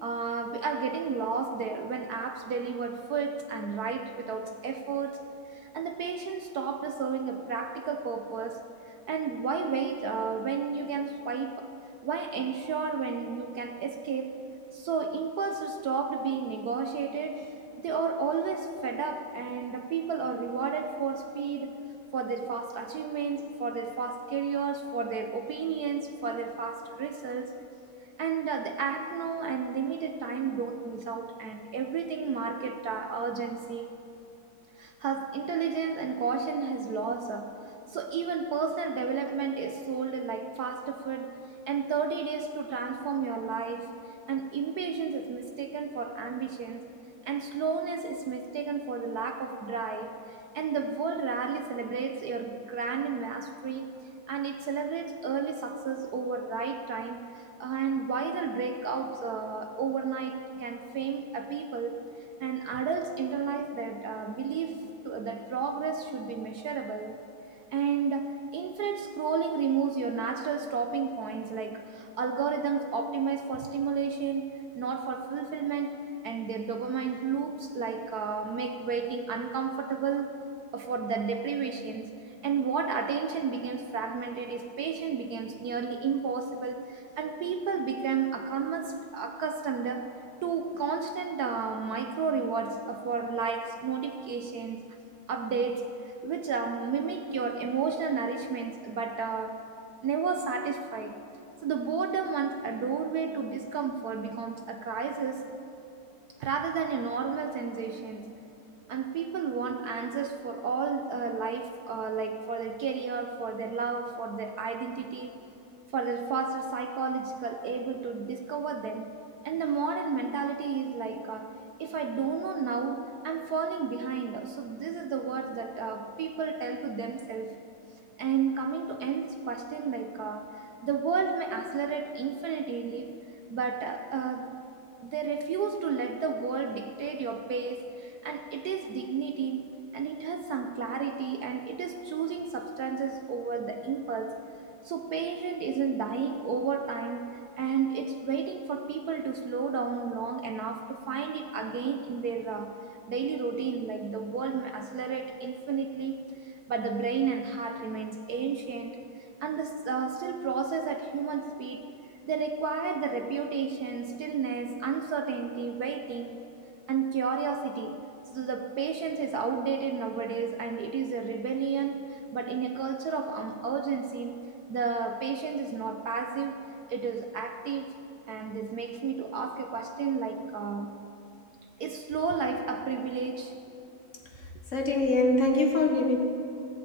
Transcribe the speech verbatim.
Uh, we are getting lost there when apps delivered fits and right without efforts, and the patient stopped serving a practical purpose. And why wait uh, when you can swipe? Why ensure when you can escape? So impulses stopped being negotiated. They are always fed up, and the people are rewarded for speed, for their fast achievements, for their fast careers, for their opinions, for their fast results. And uh, the act now and limited time don't miss out, and everything market uh, urgency has intelligence and caution has lost. uh, So even personal development is sold like fast food and thirty days to transform your life, and impatience is mistaken for ambitions, and slowness is mistaken for the lack of drive. And the world rarely celebrates your grand mastery, and it celebrates early success over right time, and viral breakouts uh, overnight can fame a people. And adults internalize that uh, belief to, that progress should be measurable. And infinite scrolling removes your natural stopping points, like algorithms optimize for stimulation, not for fulfillment, and their dopamine loops like uh, make waiting uncomfortable for the deprivations. And what attention becomes fragmented is patience becomes nearly impossible, and people become accum- accustomed to constant uh, micro rewards for likes, notifications, updates, which uh, mimic your emotional nourishments but uh, never satisfy. So the boredom, once a doorway to discomfort, becomes a crisis rather than a normal sensations. And people want answers for all uh, life, uh, like for their career, for their love, for their identity, for their faster psychological able to discover them. And the modern mentality is like, uh, if I don't know now, I'm falling behind. So this is the words that uh, people tell to themselves. And coming to end this question, like uh, the world may accelerate infinitely, but uh, uh, they refuse to let the world dictate your pace, and it is dignity, and it has some clarity, and it is choosing substances over the impulse. So patient isn't dying over time, and it's waiting for people to slow down long enough to find it again in their uh, daily routine. Like the world may accelerate infinitely, but the brain and heart remains ancient, and the uh, still process at human speed. They require the reputation, stillness, uncertainty, waiting, and curiosity. So the patience is outdated nowadays, and it is a rebellion. But in a culture of um, urgency, the patience is not passive; it is active. And this makes me to ask a question like, uh, is slow life a privilege? Certainly, and thank you for giving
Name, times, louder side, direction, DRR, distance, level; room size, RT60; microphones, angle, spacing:
voice 1, 0.0-11.7 12.0-14.3 14.7-17.6 17.8-21.8 22.1-27.6 28.2-33.9 34.8-37.6 37.9-41.4 41.7-43.9 44.3-46.9 47.3-53.9 54.3-62.0 62.4-67.2 67.7-76.0 76.2-80.3 80.7-90.1 90.4-94.8 95.3-99.6 100.0-101.2 101.6-105.5 106.4-108.4 108.9-115.3 115.9-119.1 119.4-127.6 128.2-133.2 133.5-134.6 135.0-144.4 144.8-152.8 153.1-159.0 159.4-161.8 162.3-166.4 166.9-167.9 168.3-174.4 174.7-176.6 176.9-177.9 178.3-180.9 181.8-183.5, right 6 dB, 65° right, 6 dB, 1.1 m, -32 dB
voice 2, 184.2-186.2, left 2 dB, 45° left, 2 dB, 1.5 m, -25 dB
16.5 x 7.6 x 8.4 m, 2.8 s
omnidirectional pair, 2.1 m